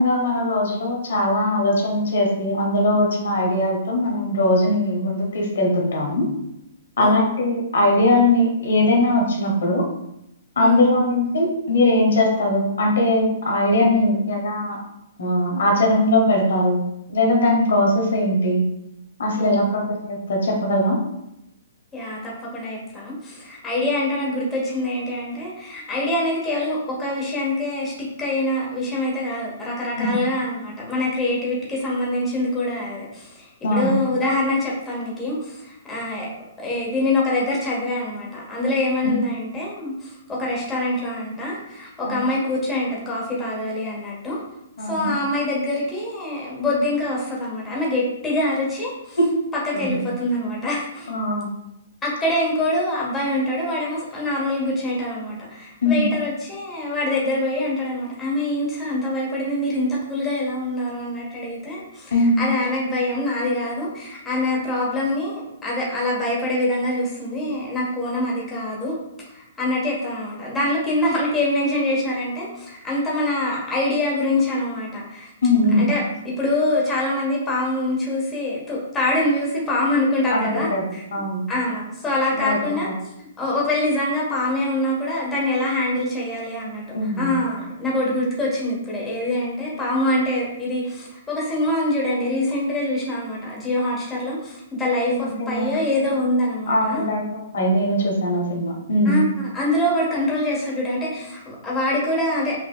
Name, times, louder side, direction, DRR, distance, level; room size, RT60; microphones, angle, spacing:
voice 1, 0.0-6.3 7.0-9.8 10.6-14.8 15.2-16.8 17.1-18.6 19.2-21.0 30.0-30.2 33.6-34.0 39.0-39.2 42.0-42.2 44.8-45.1 49.2-49.4 49.7-49.9 51.1-51.5 55.8-56.0 62.1-62.4 75.4-75.9 80.3-80.9 81.1-81.4 82.3-82.9 86.9-87.3 95.1-95.8 96.7-97.2 97.5-99.2, left 1 dB, 75° left, -1 dB, 1.0 m, -20 dB
voice 2, 19.4-19.7 21.9-36.3 36.6-44.4 44.8-49.2 49.5-51.1 52.0-69.0 69.3-75.3 75.8-81.0 81.5-82.9 83.4-97.0 99.0-102.5, left 1 dB, 15° left, -4 dB, 1.2 m, -25 dB
5.2 x 2.6 x 2.3 m, 0.85 s
hypercardioid pair, 135°, 0 cm